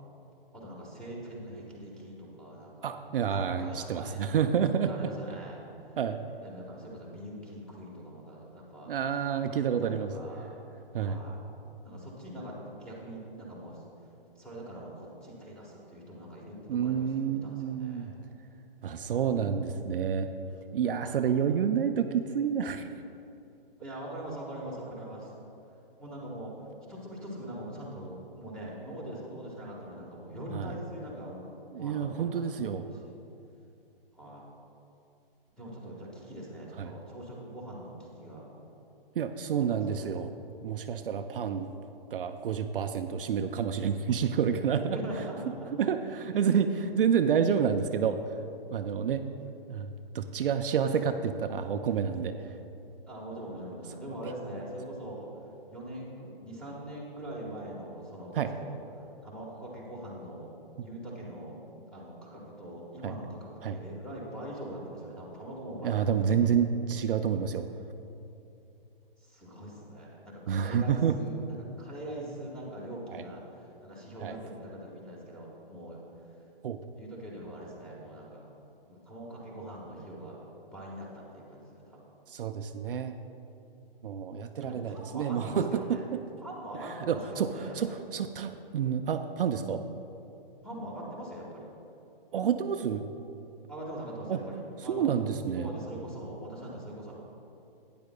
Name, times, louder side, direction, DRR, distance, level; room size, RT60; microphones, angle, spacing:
voice 1, 0.5-3.0 3.3-4.4 4.9-6.0 6.4-8.9 9.5-10.5 11.0-11.4 11.8-13.8 14.4-18.1 20.9-21.2 23.8-25.3 26.0-26.5 26.9-33.1 34.1-34.5 35.6-38.5 39.6-40.1 44.9-45.7 46.3-46.6 50.8-51.0 53.1-55.3 55.7-58.8 59.2-60.5 60.8-66.6 69.2-76.0 76.9-78.5 78.8-80.4 80.7-82.0 84.6-86.0 86.4-88.0 90.6-91.7 93.7-95.2 95.5-97.1, right 1 dB, 5° left, -5 dB, 1.4 m, -42 dB
voice 2, 2.8-5.4 6.0-6.2 8.9-10.1 10.9-11.2 16.7-18.1 18.8-20.3 20.7-22.9 30.5-30.7 31.7-32.9 36.8-36.9 39.2-40.3 40.6-41.7 42.1-45.0 45.7-46.7 47.0-48.2 48.7-49.3 49.7-52.5 58.3-58.5 60.8-60.9 63.0-63.1 63.6-63.8 65.8-67.7 70.5-71.2 73.1-73.2 74.2-74.4 76.6-76.8 82.3-83.2 84.0-86.2 86.8-89.8 92.3-93.1 94.3-94.4 94.9-95.7, right 7 dB, 65° right, 7 dB, 0.5 m, -29 dB
12.0 x 9.4 x 2.2 m, 2.7 s
hypercardioid pair, 145°, 29 cm